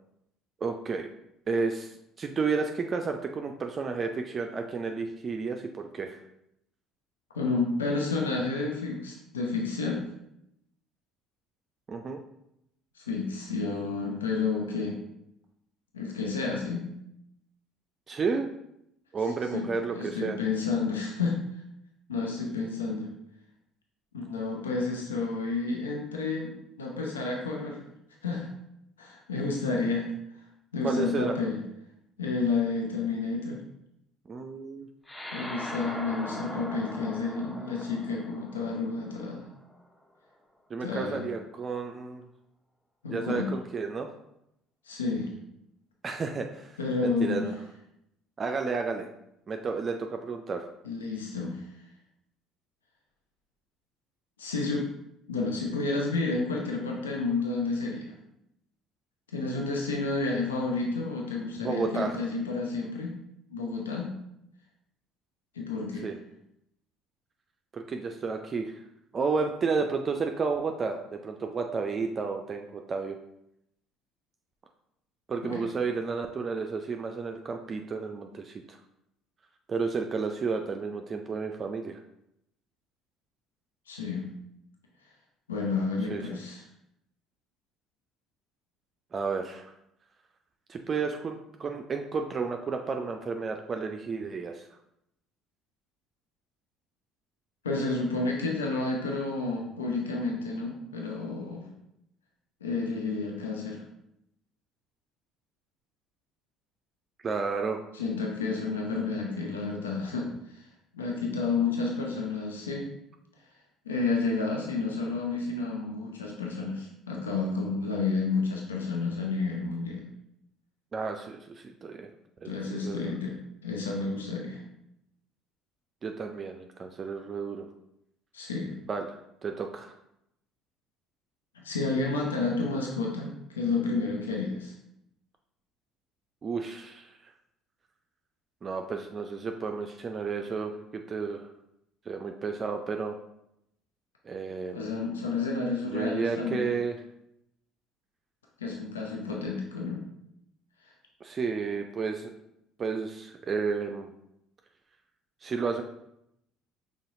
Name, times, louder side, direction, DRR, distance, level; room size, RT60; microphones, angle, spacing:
voice 1, 0.6-1.1 1.5-6.2 11.9-12.2 18.1-18.5 19.1-20.4 30.8-31.3 34.3-34.9 40.7-42.2 43.1-44.1 46.0-47.5 48.4-49.1 49.5-50.7 61.6-62.3 66.0-66.1 67.7-68.8 69.1-73.2 75.3-78.8 79.7-82.0 86.1-86.2 89.1-89.7 90.7-94.7 107.2-107.8 120.9-122.1 122.4-123.1 126.0-127.7 128.9-129.9 136.4-137.1 138.6-141.5 142.1-143.2 144.3-144.9 145.9-146.9 151.2-152.3 152.8-154.1 155.4-155.8, right 4 dB, 35° right, 4 dB, 0.4 m, -32 dB
voice 2, 7.3-10.0 13.0-15.0 15.9-16.9 19.5-21.4 22.1-23.1 24.1-27.8 28.2-28.5 29.0-30.1 30.7-31.6 32.2-33.6 35.3-39.4 40.8-41.3 43.0-43.5 44.9-45.3 46.8-47.5 50.8-51.6 54.4-54.8 55.3-58.1 59.3-63.2 63.5-64.1 65.5-66.1 75.4-75.7 83.9-84.2 85.5-86.6 97.6-101.6 102.6-103.8 107.9-110.6 110.9-112.8 113.9-120.0 122.4-123.4 123.6-124.6 128.3-128.7 131.5-133.3 133.5-134.7 144.7-146.7 148.6-150.0, left 4 dB, 85° left, 0 dB, 0.6 m, -30 dB
sound 1, 35.1-39.8, left 1 dB, 10° left, 0.7 m, -41 dB
5.5 x 3.5 x 2.6 m, 0.79 s
figure-of-eight pair, 55°, 0 cm